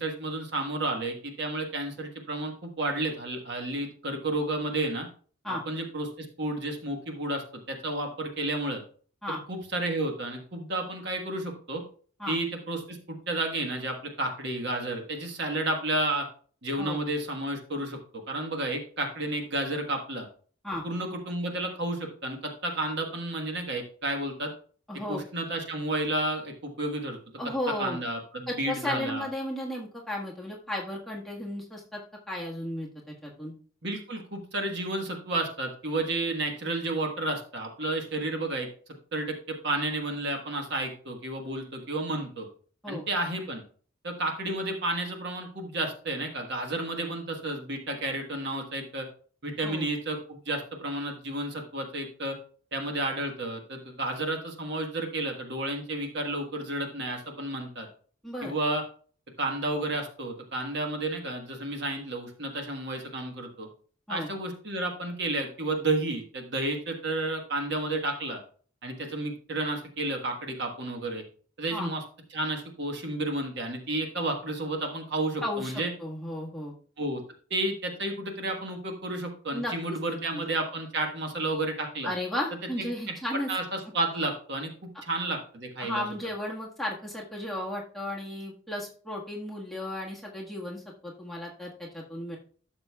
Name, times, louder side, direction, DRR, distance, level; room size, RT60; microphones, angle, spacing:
voice 1, 0.0-5.1 5.5-8.8 9.5-11.8 12.3-16.3 16.6-18.0 18.3-20.3 20.8-24.5 25.1-27.2 27.8-29.2 33.8-38.7 39.1-42.5 42.9-43.6 44.0-49.1 49.4-52.4 52.7-57.9 58.4-58.8 59.4-63.7 64.1-68.4 68.8-71.2 71.6-72.0 72.3-75.9 77.0-77.2 77.5-82.1 82.8-82.9 83.5-86.1, right 2 dB, 55° right, 3 dB, 1.4 m, -31 dB
voice 2, 24.9-25.2 27.4-28.0 28.5-32.0 32.3-33.5 42.8-43.0 49.6-49.9 58.2-58.5 64.1-64.3 71.7-71.9 75.4-76.7 79.5-80.4 82.0-83.5 85.8-92.4, left 1 dB, ahead, -4 dB, 1.5 m, -34 dB
12.5 x 6.6 x 2.3 m, 0.43 s
head